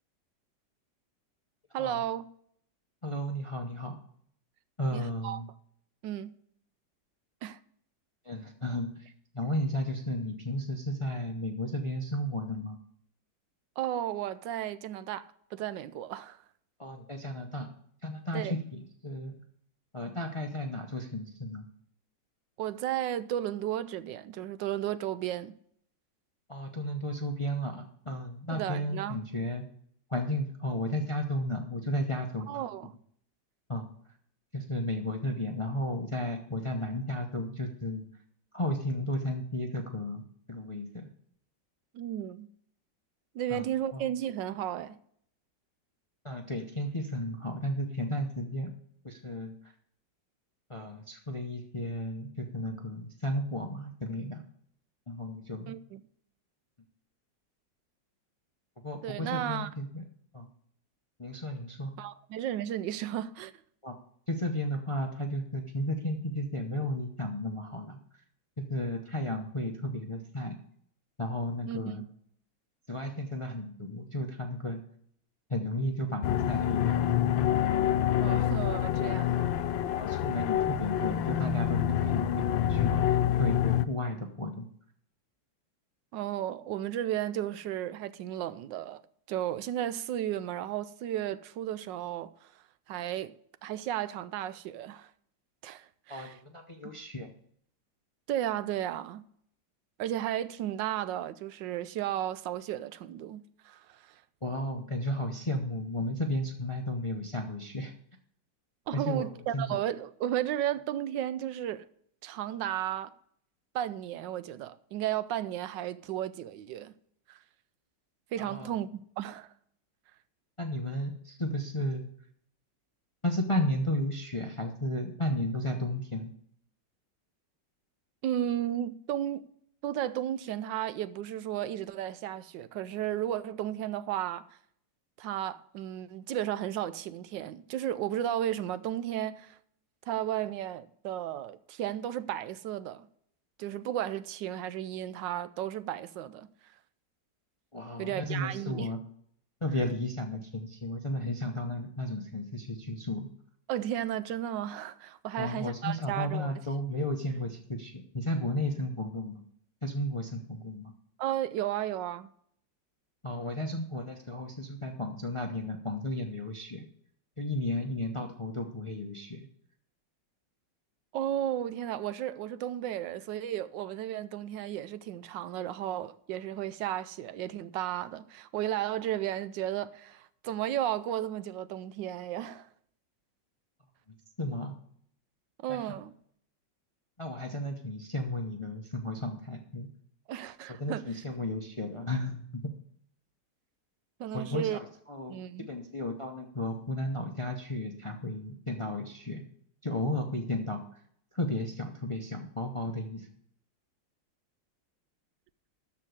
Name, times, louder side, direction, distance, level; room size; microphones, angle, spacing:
voice 1, 1.7-2.2 4.9-5.4 6.0-6.3 7.4-7.6 13.8-16.4 18.3-18.6 22.6-25.6 28.5-29.2 32.5-32.9 41.9-42.5 43.3-45.0 55.7-56.0 59.0-59.7 62.0-63.5 71.7-72.1 78.2-79.4 86.1-89.0 89.3-92.5 92.9-93.3 93.6-95.1 95.6-96.3 98.3-99.2 100.0-104.2 108.9-111.9 112.2-113.1 113.7-116.9 117.3-117.4 118.3-119.5 128.2-129.4 129.8-134.5 135.2-139.6 140.1-143.1 143.6-146.5 148.0-148.9 153.7-156.5 161.2-162.3 171.1-182.7 185.6-186.1 190.3-191.0 194.2-194.8 195.3-195.7, right 12 dB, 80° right, 1.2 m, -34 dB
voice 2, 3.0-4.0 4.8-5.5 8.2-12.8 16.8-17.7 18.0-19.4 19.9-21.7 26.5-29.6 30.1-32.6 33.7-33.9 34.5-38.1 38.5-41.1 43.5-43.6 43.9-44.1 46.2-48.7 49.0-49.7 50.7-54.4 55.1-55.7 58.8-60.0 60.3-60.5 61.2-61.9 63.8-63.9 64.3-68.0 68.6-70.5 71.2-72.0 72.9-74.8 75.5-77.6 79.3-79.6 79.9-84.7 96.1-97.3 104.4-107.9 108.9-109.3 109.5-109.7 118.4-118.7 120.6-122.1 123.2-126.3 147.7-149.0 149.6-153.3 155.4-159.4 159.8-160.9 163.2-166.9 167.4-169.5 184.4-184.7 185.7-185.8 187.2-189.9 190.8-192.6 194.3-195.4 195.7-199.4 199.8-201.0 201.3-203.3, left 1 dB, 30° left, 0.6 m, -34 dB
sound 1, 76.2-83.9, left 11 dB, 85° left, 1.3 m, -27 dB
13.0 x 4.6 x 7.9 m
omnidirectional pair, 2.0 m